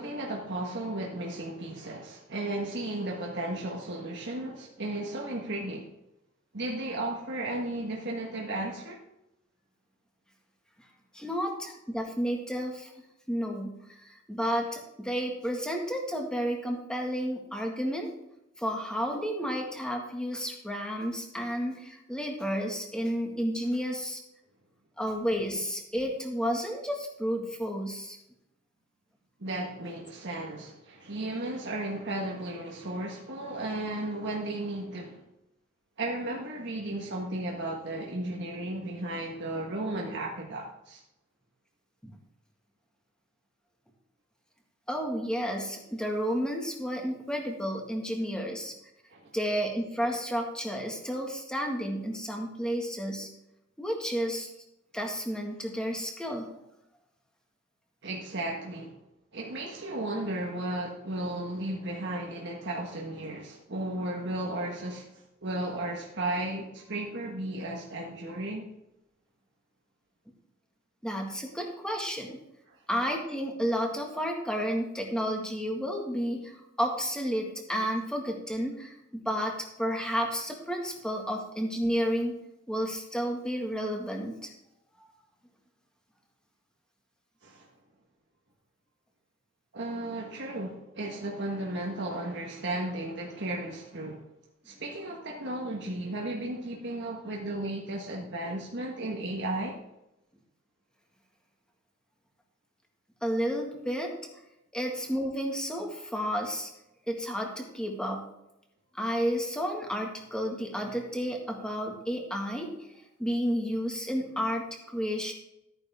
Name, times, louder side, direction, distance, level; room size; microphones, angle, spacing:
voice 1, 0.0-5.9 6.5-9.0 29.4-35.2 36.0-41.0 49.1-49.3 58.0-59.0 59.3-68.7 87.4-87.7 89.7-94.2 94.6-99.8, right 1 dB, 60° right, 1.5 m, -34 dB
voice 2, 11.1-12.9 13.3-18.1 18.6-24.2 25.0-28.2 42.0-42.1 44.9-48.7 49.3-53.3 53.8-54.5 54.9-56.5 71.0-72.4 72.9-82.4 82.7-84.5 103.2-104.1 104.7-106.7 107.1-108.3 108.9-112.7 113.2-115.3, equal, 5° left, 1.9 m, -31 dB
13.5 x 9.4 x 3.6 m
head